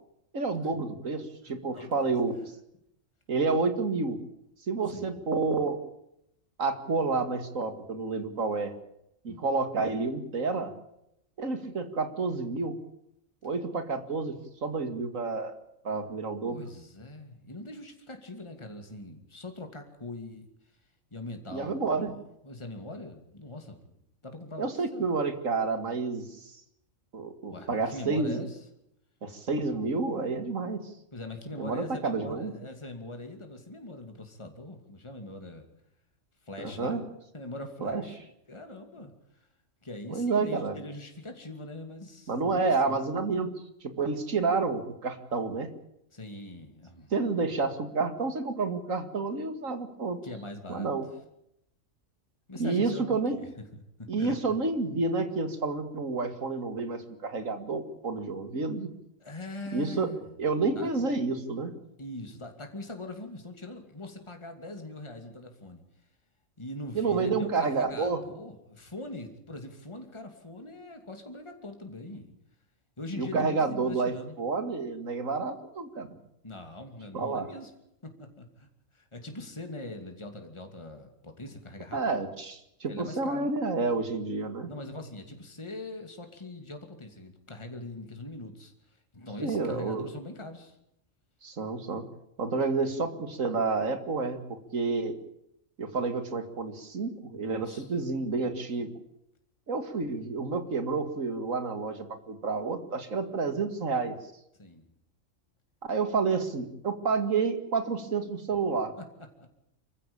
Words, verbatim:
Ele é o dobro do preço. Tipo, eu te falei, ele é oito mil. Se você pôr a cor lá da Stop, que eu não lembro qual é, e colocar ele em um tera, ele fica quatorze mil. oito para quatorze, só dois mil para virar o dobro. Pois é. E não tem justificativa, né, cara? Assim, só trocar a cor e, e aumentar. E a memória. Pois é, a memória? Nossa, dá para comprar. Eu sei que memória é cara, mas Ué, pagar seis, é seis mil aí é demais. Pois é, mas que memória, memória é essa? Tá memória, essa memória aí dá para ser memória do processador? Como chama? Memória flash? Uhum. Né? É memória flash. flash. Caramba. Que aí sim é, teria justificativa, né? Mas, mas não é, é armazenamento. Tipo, eles tiraram o cartão, né? Sim. Se eles deixassem um cartão, você comprava um cartão ali e usava. Pronto. Que é mais barato. Não. E isso que eu nem, e isso eu nem vi, né? Que eles falando que o iPhone não vem mais com carregador, com fone de ouvido. É... Isso, eu nem tá. pensei isso, né? Isso, tá, tá com isso agora, viu? Estão tirando você pagar dez mil reais no telefone. E não, e não vem nenhum carregador. carregador. Fone, por exemplo, fone, cara, fone é quase que obrigatório também. Hoje em e dia, o carregador do iPhone não é barato, não, cara. Não, não é bom mesmo. É tipo C, né? De alta, de alta potência, carrega rápido. É, tipo C é, é hoje em dia, né? Não, mas eu falo assim, é tipo C, só que de alta potência. Carrega ali em questão de minutos. Então Sim, esses eu... carregadores são bem caros. São, são. Eu tô querendo dizer só com C da Apple é, porque eu falei que eu tinha um iPhone cinco, ele era simplesinho, bem antigo. Eu fui, o meu quebrou, eu fui lá na loja para comprar outro, acho que era trezentos reais. Sim. Aí eu falei assim, eu paguei quatrocentos no celular.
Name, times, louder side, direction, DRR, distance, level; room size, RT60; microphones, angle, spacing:
voice 1, 0.3-2.4 3.3-4.2 4.7-5.8 6.6-8.7 9.2-10.7 11.4-12.7 13.4-15.6 15.8-16.6 21.5-22.1 24.6-26.3 27.1-28.4 29.2-30.8 31.6-32.5 36.6-37.0 37.8-38.0 40.1-40.7 42.3-43.5 43.8-45.7 47.1-50.2 50.7-51.1 52.6-53.4 54.1-58.9 59.7-60.1 60.4-61.7 66.9-68.2 73.2-76.1 77.1-77.5 81.9-84.7 89.4-90.1 91.4-92.1 92.4-95.2 95.8-98.9 99.7-104.2 105.8-108.9, right 4 dB, 85° right, 9 dB, 2.6 m, -29 dB
voice 2, 1.5-2.2 4.9-5.1 9.3-9.4 16.5-20.4 21.1-22.1 22.4-23.8 24.2-25.0 27.5-28.6 31.1-35.7 36.4-37.0 37.3-39.5 39.8-43.0 46.1-47.1 50.2-50.9 52.5-54.4 59.2-60.3 60.7-61.1 62.0-65.8 66.6-72.3 73.0-74.4 76.4-77.7 78.0-82.2 82.9-83.5 84.7-90.8 97.6-97.9 98.8-98.9 104.6-104.9 109.0-109.1, left 2 dB, 20° left, 5 dB, 2.7 m, -42 dB
25.5 x 15.0 x 8.7 m, 0.79 s
omnidirectional pair, 1.3 m